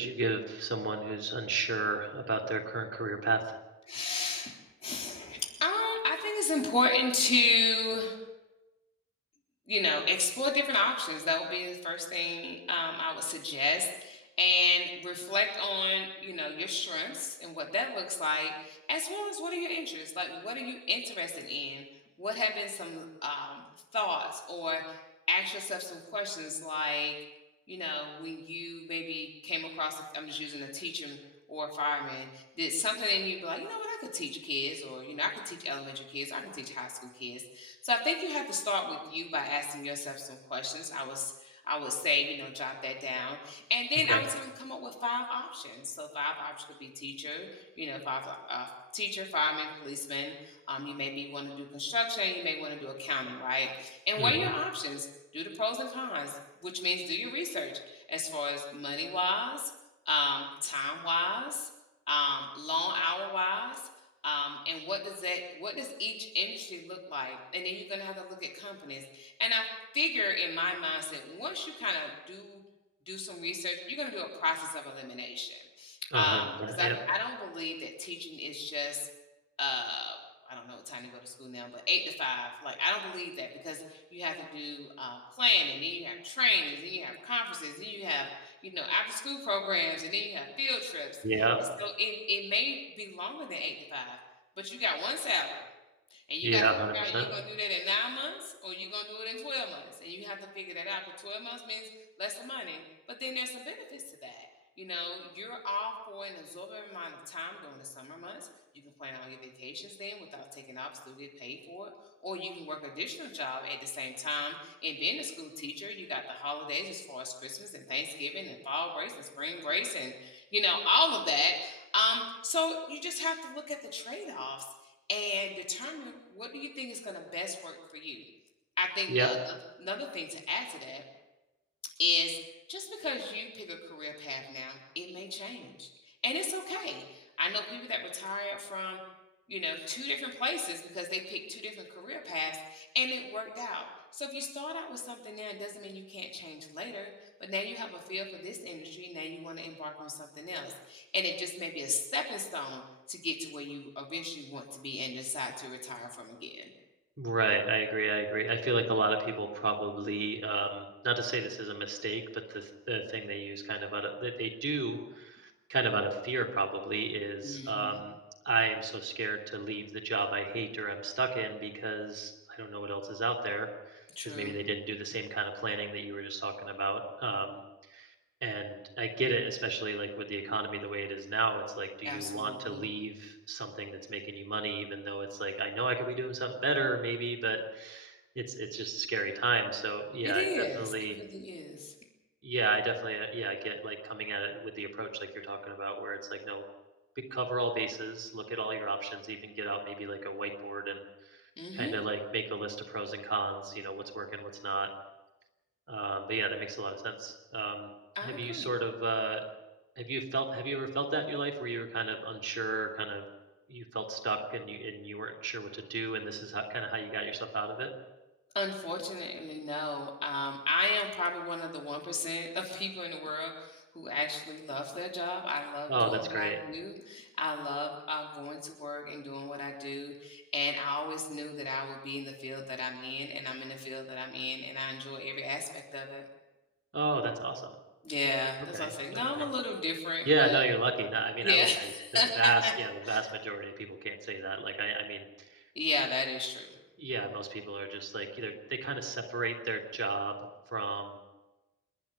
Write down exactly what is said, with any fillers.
you give someone who's unsure about their current career path? Um, I think it's important to, you know, explore different options. That would be the first thing um, I would suggest. And reflect on, you know, your strengths and what that looks like, as well as what are your interests? Like, what are you interested in? What have been some um, thoughts, or ask yourself some questions like, you know, when you maybe came across, i I'm just using a teacher or a fireman, did something in you be like, you know what, I could teach kids, or, you know, I could teach elementary kids, or I can teach high school kids. So I think you have to start with you by asking yourself some questions. I was, I would say, you know, jot that down. And then I Okay. would tell them come up with five options. So five options could be teacher, you know, five uh, teacher, fireman, policeman. Um, you maybe want to do construction, you may want to do accounting, right? And weigh your Hmm. options. Do the pros and cons, which means do your research as far as money wise, um, time wise, um, long hour wise. Um, and what does that what does each industry look like? And then you're gonna have to look at companies. And I figure in my mindset, once you kind of do do some research, you're going to do a process of elimination. Uh-huh. Um, Yeah. because I, Yeah. I don't believe that teaching is just, uh, I don't know what time you go to school now, but eight to five. Like, I don't believe that, because you have to do uh, planning, then you have trainings, then you have conferences, then you have, you know, after school programs, and then you have field trips. Yeah. So it, it may be longer than eight to five, but you got one salary. And you got to Yeah. figure out, you one hundred percent. gonna do that in nine months, or you gonna do it in twelve months. And you have to figure that out. Because twelve months means less of money. But then there's some benefits to that. You know, you're off for an absorbent amount of time during the summer months. You can plan all your vacations then without taking off, still get paid for it. Or you can work additional job at the same time. And being a school teacher, you got the holidays as far as Christmas and Thanksgiving and fall breaks and spring breaks and, you know, all of that. Um, so you just have to look at the trade-offs and determine what do you think is going to best work for you. I think the, Yeah. the another thing to add to that is, just because you pick a career path now, it may change. And it's okay. I know people that retired from, you know, two different places because they picked two different career paths and it worked out. So if you start out with something now, it doesn't mean you can't change later, but now you have a feel for this industry, now you want to embark on something else. And it just may be a stepping stone to get to where you eventually want to be and decide to retire from again. Right. I agree. I agree. I feel like a lot of people probably, um, not to say this is a mistake, but the, th- the thing they use kind of out of, that they do kind of out of fear probably is, hmm um, I am so scared to leave the job I hate or I'm stuck in because I don't know what else is out there, because maybe True. they didn't do the same kind of planning that you were just talking about. Um, and I get it, especially like with the economy the way it is now. It's like, do you want to Absolutely. leave something that's making you money, even though it's like, I know I could be doing something better, maybe, but it's it's just a scary time. So yeah, It I is. It definitely, really is. yeah, I definitely, uh, yeah, I get like coming at it with the approach like you're talking about, where it's like, no, be- cover all bases, look at all your options, even get out maybe like a whiteboard and kind of hmm like make a list of pros and cons. You know, what's working, what's not. Um, but yeah, that makes a lot of sense. Um, I have you agree. sort of uh, have you felt have you ever felt that in your life where you were kind of unsure, kind of you felt stuck and you and you weren't sure what to do, and this is how kind of how you got yourself out of it? Unfortunately, no. Um, I am probably one of the one percent of people in the world who actually loves their job. I love Oh, doing that's what I great. do. I love uh, going to work and doing what I do. And I always knew that I would be in the field that I'm in, and I'm in the field that I'm in, and I enjoy every aspect of it. Oh, that's awesome. Yeah, that's what I Okay. say. No, I'm a Okay. little different, Yeah, no, but you're lucky. No, I mean, I would yeah. say the vast, yeah, the vast majority of people can't say that. Like, I, I mean, Yeah, that is true. yeah, most people are just like either they kind of separate their job from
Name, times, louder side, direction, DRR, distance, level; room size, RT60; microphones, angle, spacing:
voice 1, 0.0-3.6 44.1-44.2 54.2-54.5 76.1-77.0 90.7-90.8 91.2-91.6 96.4-97.3 129.1-129.3 157.2-162.2 162.5-168.1 168.4-177.6 177.9-178.1 178.4-191.2 192.4-195.1 195.4-196.6 197.3-201.0 201.7-204.9 205.9-207.9 208.2-209.4 210.0-213.2 213.7-217.9 225.9-226.6 236.9-237.7 238.7-239.4 240.2-241.9 242.4-245.2 247.0-250.3 250.7-251.2, right 3 dB, 85° right, 2 dB, 3.3 m, -33 dB
voice 2, 3.9-4.6 4.8-8.2 9.7-21.8 22.2-23.6 23.9-25.0 25.3-27.1 27.7-31.2 31.5-48.7 48.9-55.1 55.3-56.3 56.6-59.6 60.1-61.7 62.1-63.8 64.2-69.7 69.9-72.6 73.1-76.5 76.8-79.0 79.6-80.2 80.5-91.1 91.8-94.2 94.6-95.7 96.1-101.9 102.2-102.8 103.1-104.5 104.8-108.4 109.0-111.9 112.2-124.6 125.1-128.2 128.8-131.0 132.0-132.4 132.7-135.9 136.2-139.0 139.5-147.1 147.4-152.8 153.1-156.7 167.4-168.0 174.2-174.5 182.0-182.8 190.2-191.9 201.6-202.0 208.2-208.7 218.5-236.2 238.0-240.6 241.4-242.7 243.1-243.2 245.8-246.7, left 3 dB, 30° left, 1 dB, 3.6 m, -34 dB
28.0 x 12.0 x 9.0 m, 1.0 s
head